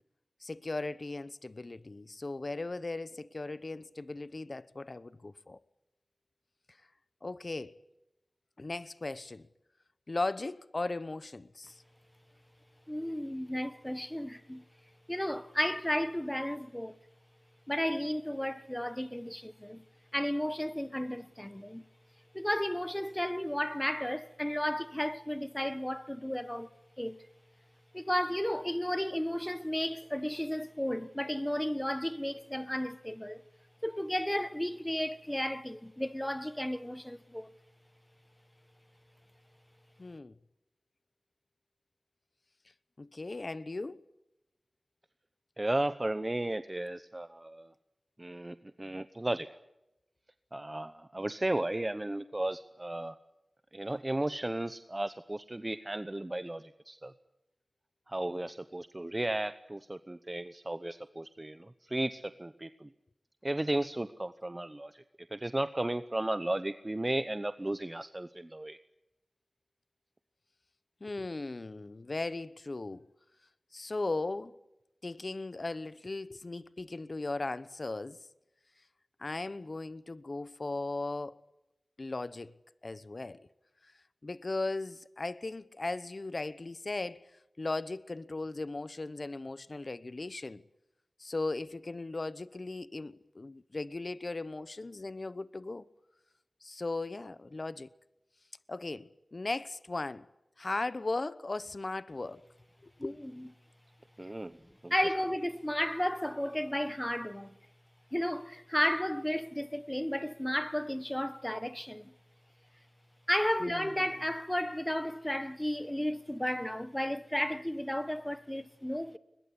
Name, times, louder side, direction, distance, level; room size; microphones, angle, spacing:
voice 1, 0.4-5.6 7.2-7.8 8.6-9.5 10.1-11.8 40.0-40.3 43.0-44.0 71.0-73.0 73.7-74.6 75.0-78.2 79.2-81.4 82.0-82.5 82.8-83.5 84.2-87.2 87.6-90.6 91.2-95.9 96.6-97.9 98.7-100.3 100.6-102.5 102.8-103.2 113.6-113.9, left 2 dB, 50° left, 0.9 m, -37 dB
voice 2, 12.9-14.6 15.1-16.9 17.7-19.8 20.1-21.9 22.3-26.7 27.0-27.2 27.9-33.4 33.8-37.5 103.0-103.5 104.9-107.6 108.1-112.1 113.3-119.2, equal, 10° left, 1.3 m, -33 dB
voice 3, 45.6-47.7 48.2-49.5 50.5-53.1 53.7-57.1 58.1-62.9 63.4-65.0 65.3-68.8 104.2-104.5 104.8-104.9, right 1 dB, 25° right, 0.9 m, -34 dB
22.5 x 21.0 x 9.8 m
wide cardioid pair, 55°, 0 cm